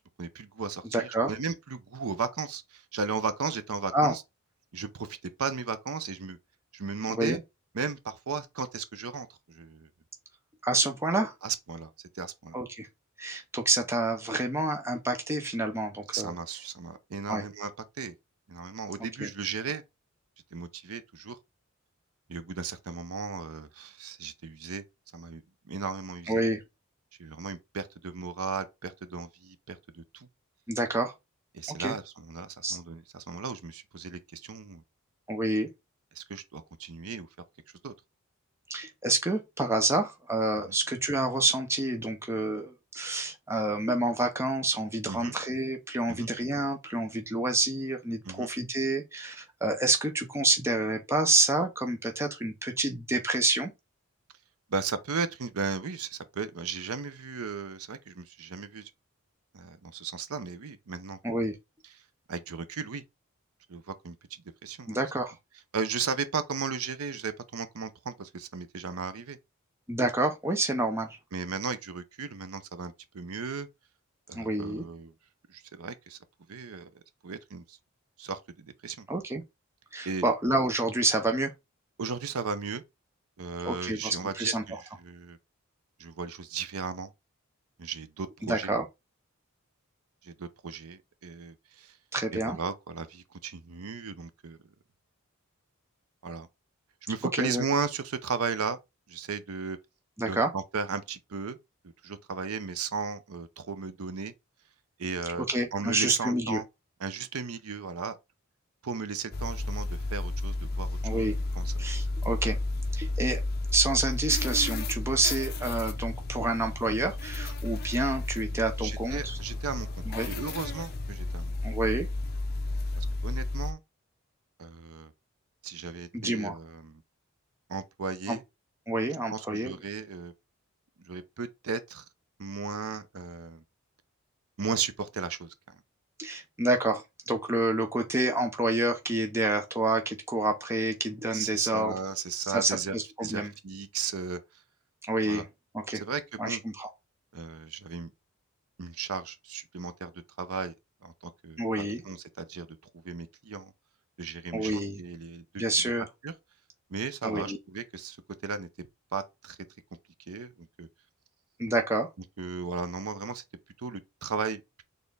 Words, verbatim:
Je prenais plus le goût à sortir, je D'accord. prenais même plus goût aux vacances. J'allais en vacances, j'étais en Ah! vacances, je profitais pas de mes vacances et je me je me Oui. demandais même parfois quand est-ce que je rentre? Je À ce point-là? à ce point-là, c'était à ce point-là. OK. Donc ça t'a vraiment impacté finalement donc Ça heu, m'a su ça m'a ouais. énormément impacté, énormément. Au début, OK. je le gérais, j'étais motivé toujours et au bout d'un certain moment, heu, j'étais usé, ça m'a eu énormément usé. Oui. J'ai eu vraiment une perte de morale, perte d'envie, perte de tout D'accord. et c'est OK. là, à ce moment-là, c'est à ce C moment donné, c'est à ce moment-là où je me suis posé les questions, heu Oui. «Est-ce que je dois continuer ou faire quelque chose d'autre?» Est-ce que par hasard, heu, Mmh mh. ce que tu as ressenti donc heu heu, même en vacances, envie de Mmh mh. rentrer, plus Mmh envie mh. de rien, plus envie de loisirs, ni de Mmh mh. profiter, heu, est-ce que tu considérerais pas ça comme peut-être une petite dépression? Bah, ça peut être une ben, oui, ça ça peut être bah, j'ai jamais vu, heu, c'est vrai que je me suis jamais vu, heu, dans ce sens-là, mais oui, maintenant Oui. avec du recul, oui, je le vois comme une petite dépression, ouais, c'est vrai. D'accord. Heu, je savais pas comment le gérer, je savais pas comment comment le prendre parce que ça m'était jamais arrivé. D'accord, oui, c'est normal. Mais maintenant avec du recul, maintenant que ça va un petit peu mieux, Oui. heu, j c'est vrai que ça pouvait, heu, ça pouvait être une s sorte de dépression OK. et Bon, là, aujourd'hui, ça va mieux? aujourd'hui, ça va mieux, OK, heu, bah, j'ai on c'est le va plus dire que important. je je vois les choses différemment. J'ai d'autres projets D'accord. j'ai d'autres projets et Très et bien. voilà quoi, la vie continue donc heu voilà. Je me OK, focalise d'accord. moins sur ce travail-là, j'essaye de de D'accord. d'en faire un petit peu, de toujours travailler mais sans, heu, trop me donner et heu, OK, en un me juste laissant le milieu. temps un juste milieu, voilà, pour me laisser le temps justement de faire autre chose, de voir autre chose, Oui. de penser à autre chose. OK et sans indiscrétion, tu bossais, heu, donc pour un employeur ou bien tu étais à ton J'étais compte? j'étais à mon compte Oui. et heureusement que j'étais à mon compte. Oui. Parce qu'honnêtement, heu, si j'avais été, Dis-moi. hem, Em employé, oui, je pense que employé, oui. j'aurais, heu, j'aurais peut-être moins, heu, moins supporté la chose quand même. D'accord, donc le le côté employeur qui est derrière toi, qui te court après, qui te donne C'est des ordres, ça, c'est ça, ça, ça te des heures pose f des heures problème? fixes, heu, Oui, voilà. OK. C'est vrai que Ouais, je bon, comprends. heu, j'avais une une charge supplémentaire de travail en tant que Oui. patron, c'est-à-dire de trouver mes clients, de gérer mes Oui, chantiers, les bien devis, les sûr. factures, mais ça va, je Oui. trouvais que ce côté-là n'était pas très, très compliqué donc heu D'accord. donc heu, voilà, non, moi vraiment, c'était plutôt le travail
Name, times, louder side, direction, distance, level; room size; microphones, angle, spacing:
voice 1, 0.2-4.2 4.7-6.4 6.7-7.4 7.7-9.9 11.4-12.6 16.1-17.7 18.0-18.1 18.5-19.8 20.5-21.4 22.3-24.8 25.1-25.4 25.7-26.4 27.2-30.3 31.5-34.8 36.1-37.3 37.8-37.9 40.7-40.8 45.1-45.3 46.1-46.3 48.2-48.5 54.7-58.9 59.5-61.2 62.3-63.0 63.7-65.0 65.7-69.4 71.3-73.7 74.3-75.1 75.5-76.2 76.5-76.9 77.2-77.8 78.2-79.1 80.1-80.3 82.0-82.8 83.4-85.4 86.0-87.1 87.8-88.7 90.2-91.9 92.3-94.6 96.2-96.5 97.1-98.8 99.1-99.8 100.3-101.6 102.0-104.3 105.0-106.6 107.0-108.2 108.8-111.3 111.6-111.7 118.8-121.5 123.0-123.8 124.6-125.1 125.6-127.0 127.7-128.4 129.3-130.3 131.0-132.0 132.4-133.6 134.6-135.8 141.3-142.9 143.2-144.4 145.2-145.5 146.0-146.6 147.3-148.1 148.8-150.7 151.0-151.6 152.0-152.7 153.0-153.7 154.2-155.6 156.2-156.3 156.9-158.2 158.4-159.6 160.3-160.9 162.4-163.4 163.8-164.8, right 5 dB, 80° right, 0.6 m, -35 dB
voice 2, 0.9-1.3 3.9-4.1 7.2-7.4 10.6-11.3 12.5-12.9 13.2-16.3 17.3-17.4 19.2-19.3 26.3-26.6 30.7-31.1 31.7-32.0 32.6-32.8 35.3-35.7 38.7-53.7 61.2-61.5 64.9-65.3 69.9-71.1 74.3-74.8 79.1-79.4 79.9-81.5 83.6-84.6 88.4-88.8 92.1-92.6 97.4-97.6 100.2-100.5 105.4-106.6 111.0-111.4 111.8-112.6 112.9-113.4 113.7-119.4 120.1-120.3 121.6-122.1 126.1-126.6 128.3-128.4 128.9-129.7 136.2-141.9 142.4-143.5 145.1-145.4 145.7-146.0 146.4-146.9 151.6-152.0 154.5-155.0 155.6-156.1 157.2-157.6 161.6-162.1, right 2 dB, 10° right, 0.6 m, -28 dB
Fly stuck on a window net, 109.3-123.7, left 2 dB, 45° left, 0.6 m, -32 dB
4.3 x 3.5 x 3.4 m
head